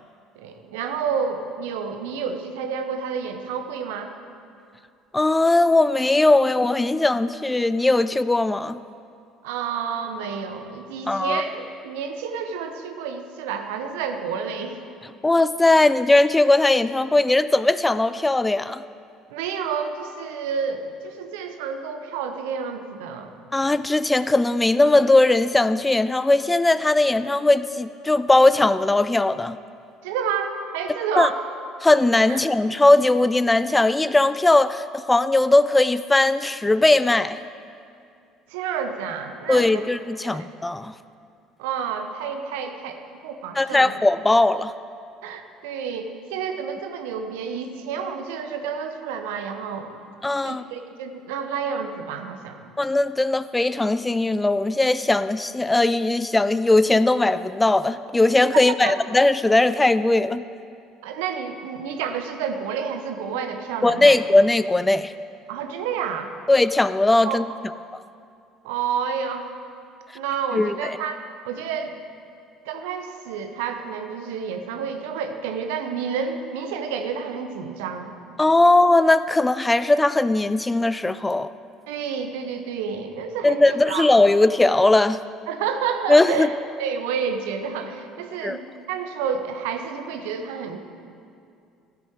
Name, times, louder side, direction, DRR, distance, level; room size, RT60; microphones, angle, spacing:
voice 1, 0.3-4.1 9.4-14.8 19.3-23.3 30.0-31.4 32.3-32.4 38.5-39.8 40.2-40.5 41.6-43.9 45.2-49.9 50.4-52.7 58.8-59.0 61.0-64.2 65.5-66.3 67.2-67.4 68.6-69.5 70.1-71.2 71.4-71.9 72.6-78.1 81.9-84.1 85.5-86.5 86.8-90.8, right 6 dB, 75° right, 6 dB, 0.8 m, -29 dB
voice 2, 5.1-8.8 11.1-11.4 15.2-18.8 23.5-29.6 31.2-31.3 31.8-37.4 39.5-40.9 43.6-44.7 50.2-50.6 52.8-60.4 63.8-65.1 66.5-67.4 70.5-70.9 78.4-81.5 83.4-85.2 86.1-86.5 88.4-88.6, left 2 dB, 15° left, 14 dB, 0.3 m, -19 dB
14.0 x 7.2 x 4.7 m, 2.4 s
hypercardioid pair, 60°, 0 cm